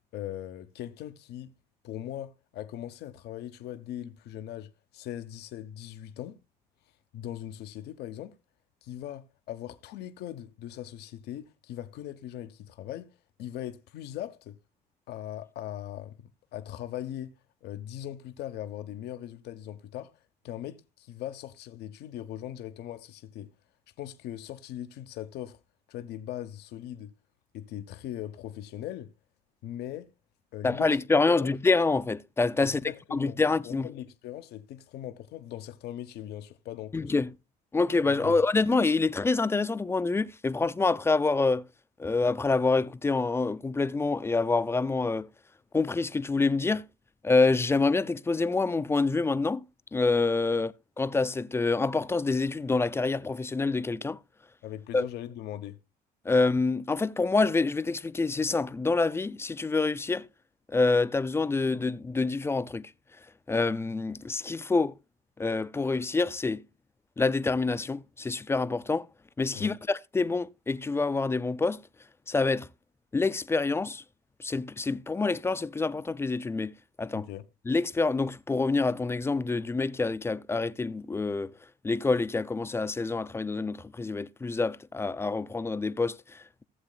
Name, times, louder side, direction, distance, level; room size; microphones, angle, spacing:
voice 1, 0.1-1.5 1.8-6.4 7.1-8.4 8.8-13.1 13.4-14.6 15.1-17.3 17.6-20.1 20.4-23.5 24.0-25.6 25.9-27.1 27.5-29.1 29.6-30.1 30.5-31.5 32.6-33.4 33.6-37.1 38.1-38.4 54.6-55.8 69.5-69.8 77.1-77.5, left 12 dB, 75° left, 0.8 m, -40 dB
voice 2, 30.6-33.9 36.9-37.3 37.7-41.7 42.0-45.3 45.7-46.9 47.2-49.7 49.9-54.2 54.9-55.1 56.2-60.3 60.7-62.9 63.5-64.9 65.4-66.6 67.2-69.1 69.4-71.8 72.3-72.7 73.1-74.0 74.4-77.3 77.7-81.5 81.8-86.6, left 3 dB, 15° left, 0.5 m, -27 dB
16.5 x 7.4 x 2.2 m
cardioid pair, 110°, 17 cm